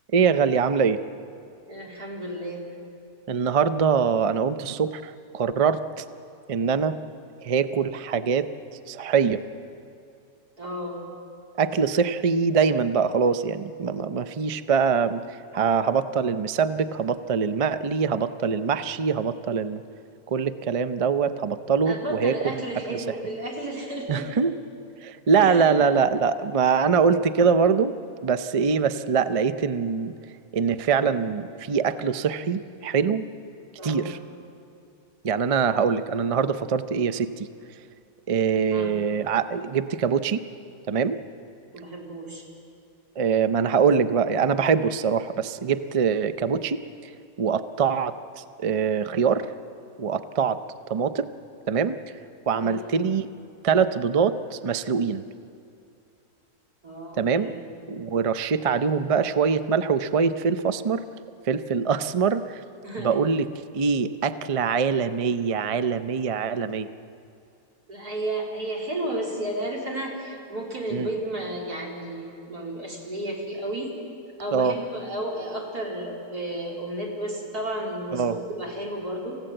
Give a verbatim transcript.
ايه يا غالية عاملة ايه؟ الحمد لله. النهاردة انا قمت الصبح قررت ان انا هاكل حاجات صحية. اه. اكل صحي دايما بقى خلاص يعني ما ما- ما فيش بقى. ه- هبطل المسبك، هبطل المقلي، هبطل المحشي، هبطل ال... كل الكلام دوت هبطله هتبطل وهاكل الاكل اكل الحلو صحي. الاكل الحلو. لا لا لا لا لا، ما انا قلت كده برضو، بس ايه، بس لا، لقيت ان ان فعلا في اكل صحي حلو اه. كتير. يعني انا هقول لك انا النهارده فطرت ايه يا ستي. اه. إيه ع- جبت كابوتشي. تمام. ما بحبوش. إيه، ما انا هقول لك بقى انا بحبه الصراحه، بس جبت كابوتشي وقطعت إيه خيار، وقطعت طماطم. تمام. اه. وعملت لي ثلاث بيضات مسلوقين. اه. تمام. ورشيت عليهم بقى شويه ملح وشويه فلفل اسمر. فلفل اسمر. بقول لك ايه، اكله عالميه عالميه عالميه. لا، هي هي حلوه، بس يعني عارف انا ممكن مم. البيض ما يعني ما بيبقاش ليا فيه قوي. او اه. بحب او اكتر باومليت، بس طبعا المسلوق اه. بيبقى حلو برضو.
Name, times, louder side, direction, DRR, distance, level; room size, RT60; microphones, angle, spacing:
voice 1, 0.1-1.0 3.3-6.0 6.5-7.0 7.4-8.5 8.9-9.4 11.6-15.2 15.5-19.8 20.3-22.6 22.9-23.1 24.1-24.6 25.0-30.1 30.5-33.3 33.8-34.2 35.2-37.5 38.3-40.4 40.9-41.2 43.2-46.8 47.4-49.5 50.0-50.6 50.9-51.3 51.7-52.0 52.5-53.3 53.6-55.2 57.2-57.5 57.9-61.0 61.5-62.6 63.0-63.5 63.7-66.9 70.9-71.1 74.5-74.7 78.1-78.4, right 6 dB, 55° right, 11 dB, 0.3 m, -23 dB
voice 2, 1.7-2.7 10.6-11.1 21.9-24.3 25.4-25.9 33.8-34.2 38.7-39.1 41.7-42.4 52.5-52.8 56.8-57.7 62.8-63.3 67.9-73.9 74.4-79.4, right 1 dB, 75° right, -2 dB, 4.4 m, -33 dB
28.0 x 16.0 x 7.9 m, 2.6 s
omnidirectional pair, 1.6 m